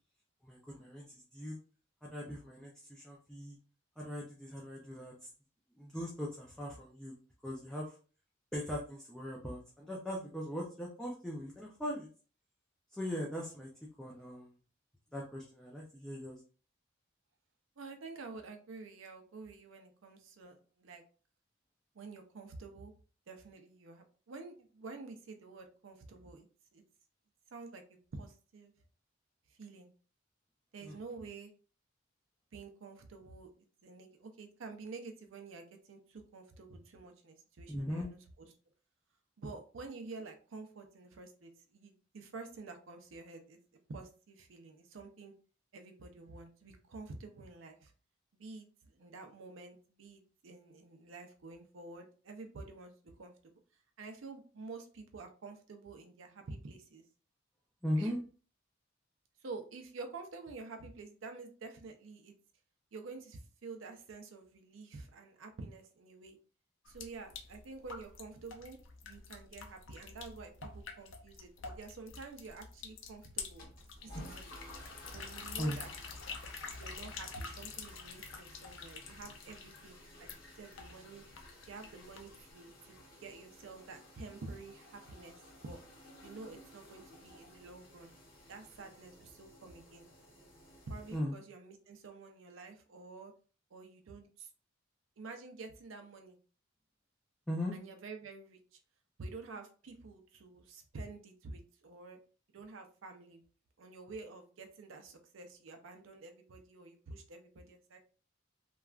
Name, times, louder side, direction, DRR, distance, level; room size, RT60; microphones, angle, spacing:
voice 1, 0.4-1.6 2.0-3.6 4.0-5.3 5.8-7.2 7.4-7.9 8.5-12.1 12.9-13.7 14.0-14.5 15.1-16.4 30.8-31.0 37.7-38.1 57.8-58.2 75.6-75.8 91.1-91.3 97.5-97.7, equal, 5° left, -3 dB, 0.5 m, -39 dB
voice 2, 17.8-21.0 21.9-22.9 23.3-26.5 26.7-26.8 27.5-27.8 28.1-28.7 29.5-29.9 30.7-31.5 32.5-33.5 33.8-38.5 39.4-43.6 43.9-45.3 45.7-47.9 48.3-53.5 54.0-57.0 58.0-58.1 59.4-62.3 62.9-66.4 66.9-68.8 69.0-73.7 74.0-74.6 75.1-75.9 76.8-80.3 80.6-81.2 81.7-85.3 85.6-85.8 86.2-88.1 88.5-90.1 90.9-93.3 93.7-94.5 95.2-96.4 97.7-98.6 99.2-102.2 102.5-103.4 103.8-108.0, right 3 dB, 75° right, 5 dB, 0.5 m, -49 dB
sound 1, 66.9-82.5, left 5 dB, 75° left, 0.5 m, -47 dB
sound 2, 73.6-91.2, left 1 dB, 50° left, 1.3 m, -54 dB
3.3 x 2.3 x 2.3 m, 0.38 s
head